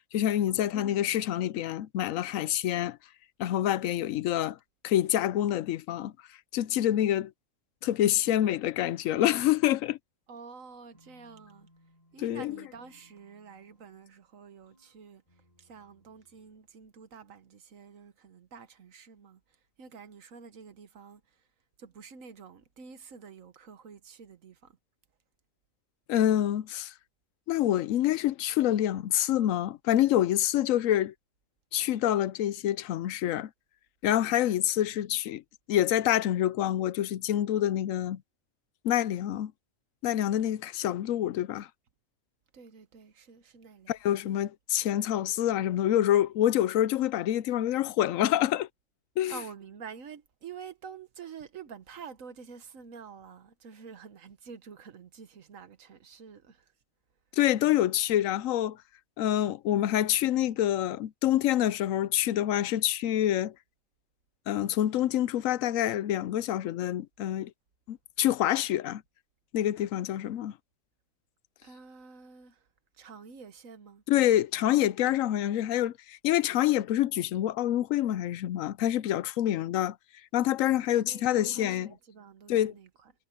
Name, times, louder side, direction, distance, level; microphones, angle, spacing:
voice 1, 0.1-3.0 3.4-4.6 4.8-6.1 6.5-7.3 7.8-10.0 12.2-12.5 26.1-26.9 27.5-31.1 31.7-33.5 34.0-35.4 35.7-38.2 38.8-39.5 40.0-41.7 43.9-48.7 49.2-49.3 57.3-58.8 59.2-63.5 64.5-67.5 67.9-69.0 69.5-70.5 74.1-80.0 80.3-81.9 82.5-82.7, left 12 dB, 85° left, 1.0 m, -27 dB
voice 2, 10.3-11.7 12.1-21.5 21.8-24.8 42.5-44.0 49.3-56.7 71.6-72.7 72.9-74.0 80.8-83.1, right 6 dB, 80° right, 1.5 m, -48 dB
sound 1, 10.9-16.8, left 1 dB, 30° left, 7.3 m, -65 dB
omnidirectional pair, 1.4 m